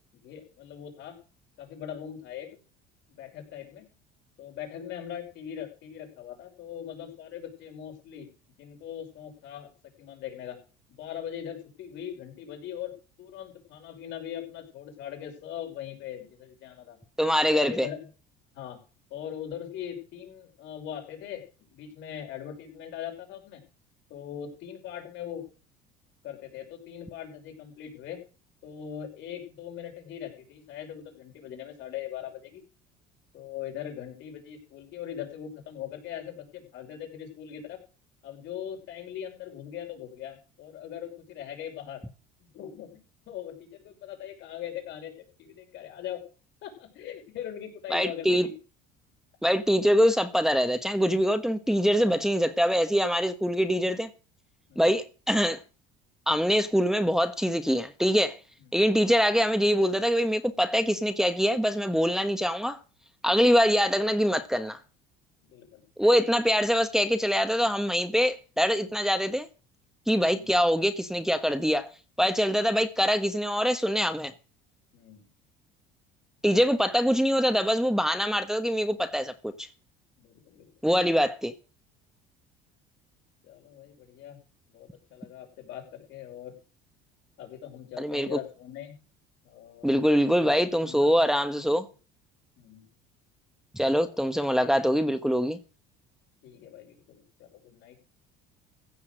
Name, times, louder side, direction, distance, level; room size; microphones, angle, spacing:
voice 1, 0.1-1.2 1.6-2.6 3.1-3.9 4.4-8.3 8.6-9.7 10.0-10.6 10.9-12.9 13.2-17.0 17.5-18.1 18.5-18.8 19.1-21.4 21.7-23.6 24.1-25.4 26.2-28.2 28.6-32.6 33.3-37.8 38.2-42.0 42.4-46.2 46.6-48.5 52.0-52.2 54.7-54.9 58.6-58.7 63.4-63.7 65.4-65.8 70.2-70.5 74.9-75.3 80.2-80.7 83.4-84.4 84.7-86.5 87.4-88.9 89.4-91.7 92.6-92.9 96.4-98.0, left 10 dB, 65° left, 6.0 m, -41 dB
voice 2, 17.2-17.9 47.9-48.5 49.4-54.1 54.8-55.6 56.3-58.4 58.7-62.8 63.2-64.8 66.0-69.5 70.1-71.9 72.2-74.3 76.4-79.7 80.8-81.5 88.0-88.4 89.8-91.9 93.7-95.6, equal, ahead, 1.4 m, -24 dB
15.5 x 7.1 x 6.5 m
supercardioid pair, 80°, 21 cm